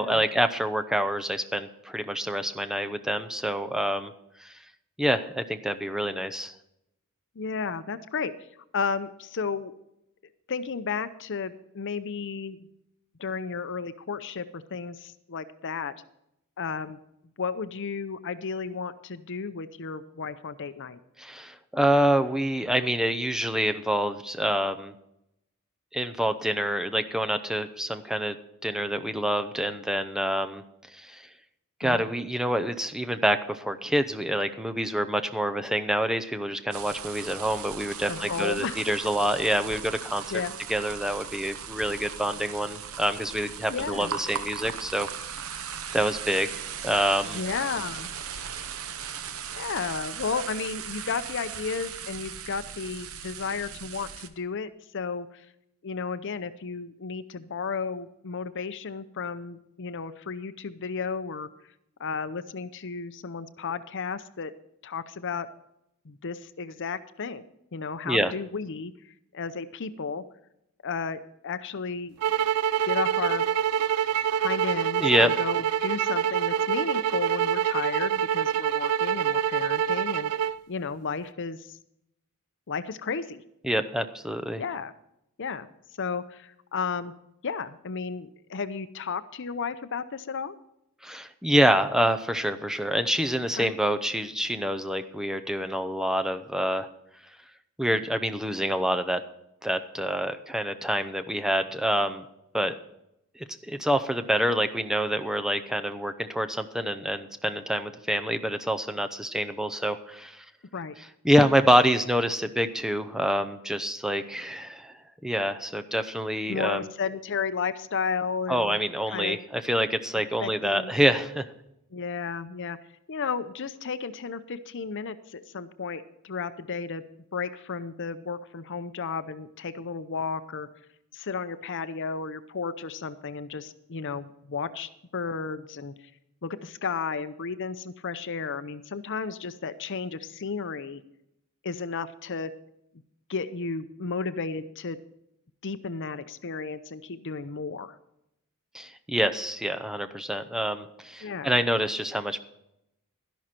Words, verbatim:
I, like after work hours, I spend pretty much the rest of my night with them. So um, yeah, I think that'd be really nice. Yeah, that's great. Um, so thinking back to maybe during your early courtship or things like that, um, what would you ideally want to do with your wife on date night? Uh, we, I mean, it usually involved um, involved dinner, like going out to some kind of dinner that we loved, and then um, God, we, Mhm. you know what? It's even back before kids. We like movies were much more of a thing nowadays. People just kind of watch movies at home, but we would At definitely go to home. the theaters a lot. Yeah, we would go to concerts Yeah. together. That would be a really good bonding one because we happen to love Yeah. the same music. So that was big. Um, Yeah. Yeah. Well, I mean, you've got the ideas and you've got the desire to want to do it. So, you know, again, if you need to borrow motivation from, you know, a free YouTube video or uh, listening to someone's podcast that talks about this exact thing, you know, how yeah, do we as a people uh, actually get off our hind ends yeah, and go do something that's meaningful when we're tired because we're working and we're parenting and you know life is life is crazy. yeah, absolutely. Yeah, yeah. So um yeah, I mean, have you talked to your wife about this at all? Yeah, uh, for sure, for sure. And she's in the Okay. same boat. She she knows like we are doing a lot of uh, we are. I mean, losing a lot of that that uh, kind of time that we had. Um, but it's it's all for the better. Like we know that we're like kind of working towards something and and spending time with the family, but it's also not sustainable. So Right. yeah, my body's noticed it big too. Um, just like yeah, so definitely. More of a Um, sedentary lifestyle oh, I and mean, kind of only I feel like it's like only that. affecting. Yeah, Yeah, yeah. You know, just taking ten or fifteen minutes at some point throughout the day to break from the work from home job and take a little walk or sit on your patio or your porch or something and just, you know, watch birds and look at the sky and breathe in some fresh air. I mean, sometimes just that change of scenery is enough to get you motivated to deepen that experience and keep doing more. yes, yeah, one hundred percent. Um, and Yeah. I noticed just how much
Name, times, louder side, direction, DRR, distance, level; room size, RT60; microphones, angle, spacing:
voice 1, 0.0-4.1 4.4-4.5 5.0-6.5 21.2-24.9 25.9-28.3 28.6-30.6 30.9-31.2 31.8-40.2 40.7-45.1 45.9-46.5 46.8-47.4 68.0-68.3 75.0-75.3 83.6-84.6 91.0-96.9 97.8-99.2 99.6-102.2 102.5-102.7 103.4-110.4 111.2-114.9 115.2-116.9 118.5-121.5 148.7-152.4, equal, 5° right, 8 dB, 0.6 m, -26 dB
voice 2, 7.4-8.3 8.7-9.7 10.5-12.6 13.2-15.9 16.6-17.0 17.4-21.0 31.8-32.0 38.1-38.8 40.3-40.5 43.7-44.1 47.3-48.1 49.5-55.5 55.8-61.5 62.0-64.5 64.8-65.5 66.0-67.4 67.7-70.2 70.8-72.1 72.8-73.5 74.4-81.8 82.7-83.4 84.6-84.9 85.4-85.7 86.0-87.1 87.4-90.6 93.6-93.7 110.7-111.0 116.5-118.8 119.1-119.4 120.4-120.9 121.9-122.8 123.1-127.0 127.3-130.7 131.1-135.9 136.4-141.0 141.6-142.5 143.3-145.0 145.6-148.0 151.2-151.5, left 5 dB, 55° left, 13 dB, 0.7 m, -33 dB
soda pour out in glass, 36.7-54.3, right 8 dB, 70° right, 1.0 m, -38 dB
sound 1, 72.2-80.6, right 8 dB, 90° right, 0.4 m, -26 dB
12.5 x 11.0 x 4.4 m, 0.79 s
head